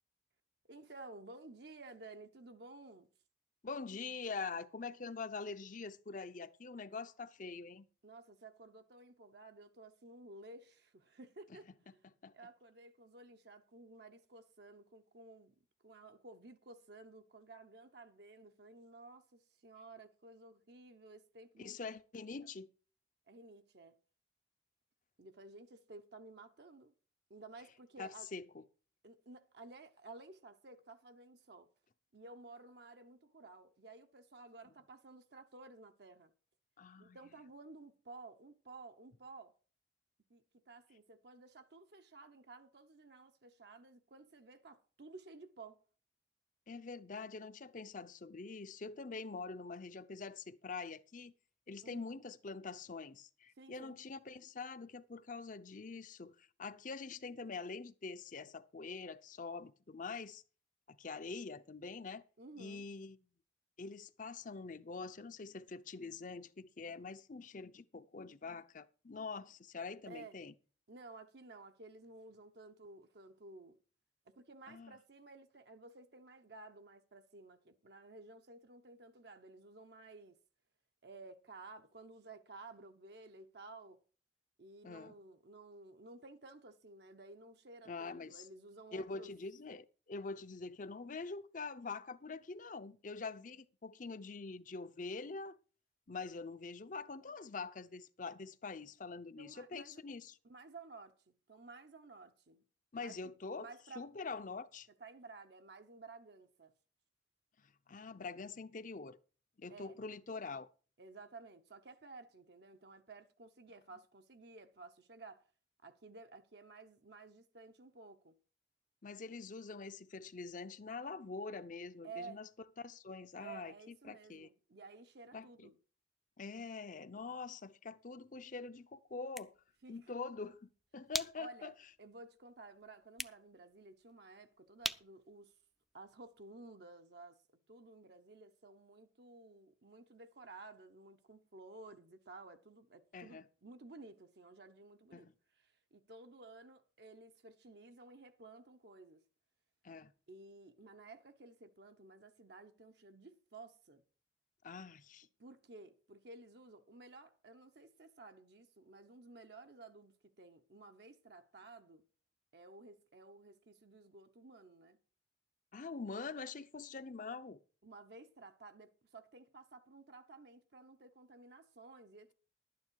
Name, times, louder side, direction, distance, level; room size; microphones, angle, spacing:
voice 1, 0.7-3.1 8.0-12.0 12.3-15.5 15.8-21.8 22.2-22.3 23.3-24.0 25.2-26.9 27.3-28.3 29.0-31.7 32.1-36.3 37.0-39.5 40.3-45.8 51.8-52.1 53.6-54.0 62.4-62.9 70.0-70.4 70.9-73.8 74.3-80.4 81.0-84.0 84.6-89.3 99.4-100.0 100.4-102.6 102.9-104.1 105.0-106.8 109.7-110.0 111.0-115.4 115.8-118.4 122.0-122.4 123.4-125.8 129.8-130.1 131.3-135.5 135.9-145.3 145.6-149.2 150.3-154.0 155.4-162.0 162.5-165.0 167.8-172.3, right 3 dB, 65° right, 1.0 m, -54 dB
voice 2, 3.6-7.8 12.2-12.3 21.6-22.7 28.0-28.6 36.8-37.2 46.7-51.3 51.7-60.4 60.9-62.2 62.6-63.2 63.8-70.5 74.7-75.0 84.8-85.1 87.9-88.4 88.9-95.6 96.1-100.4 102.9-103.7 104.0-104.9 107.9-109.2 109.6-110.7 119.0-122.5 122.8-124.5 125.3-125.7 126.4-129.5 129.9-131.7 143.1-143.4 145.1-145.3 149.8-150.1 154.6-155.3 165.7-167.6, left 4 dB, 50° left, 0.7 m, -45 dB
sound 1, 129.1-136.5, equal, ahead, 0.5 m, -47 dB
11.5 x 9.5 x 4.7 m
head